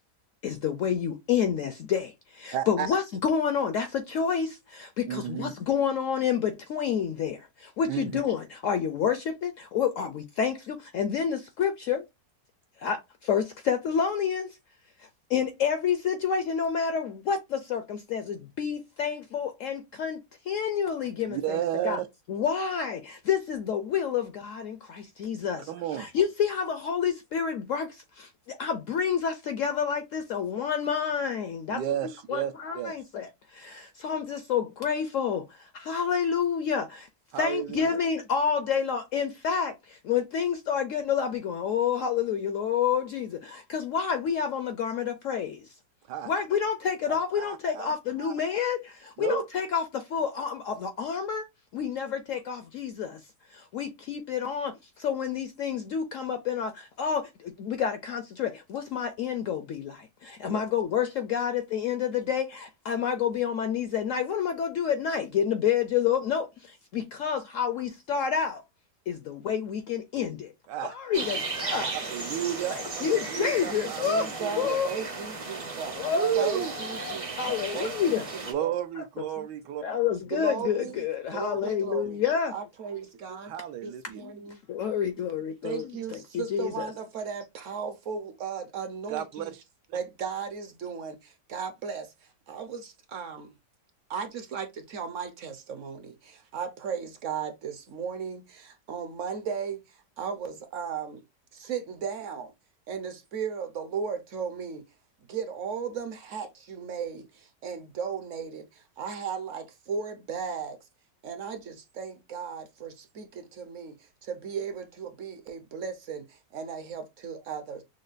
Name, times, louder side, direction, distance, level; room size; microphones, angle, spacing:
voice 1, 0.4-12.0 12.8-14.6 15.0-22.0 22.3-31.8 32.3-37.1 37.4-45.7 46.3-51.5 51.7-53.2 53.5-68.6 69.1-70.5 70.8-71.9 72.7-74.3 74.6-75.0 76.0-78.2 79.8-82.5 84.2-84.3 84.7-86.9, left 7 dB, 70° left, 0.7 m, -29 dB
voice 2, 2.5-2.9 5.1-5.5 7.9-8.2 21.2-22.1 25.7-26.1 31.7-32.9 37.3-38.0 46.1-46.3 47.4-47.9 48.2-48.3 49.2-49.4 60.4-60.6 70.7-70.9 71.7-74.8 76.1-76.7 78.5-79.8 82.0-82.1 83.4-84.2 89.1-89.6, right 11 dB, 85° right, 1.3 m, -32 dB
sound 1, 71.1-78.5, right 3 dB, 40° right, 0.4 m, -35 dB
voice 3, 73.7-76.1 76.4-78.7 80.3-81.0 81.3-82.2 82.5-83.5 83.8-84.6 85.6-89.5 89.9-92.1 92.5-93.5 94.1-101.2 101.5-102.5 102.9-104.8 105.3-110.8 111.2-117.8, right 6 dB, 60° right, 0.9 m, -36 dB
6.3 x 2.2 x 2.4 m
omnidirectional pair, 1.8 m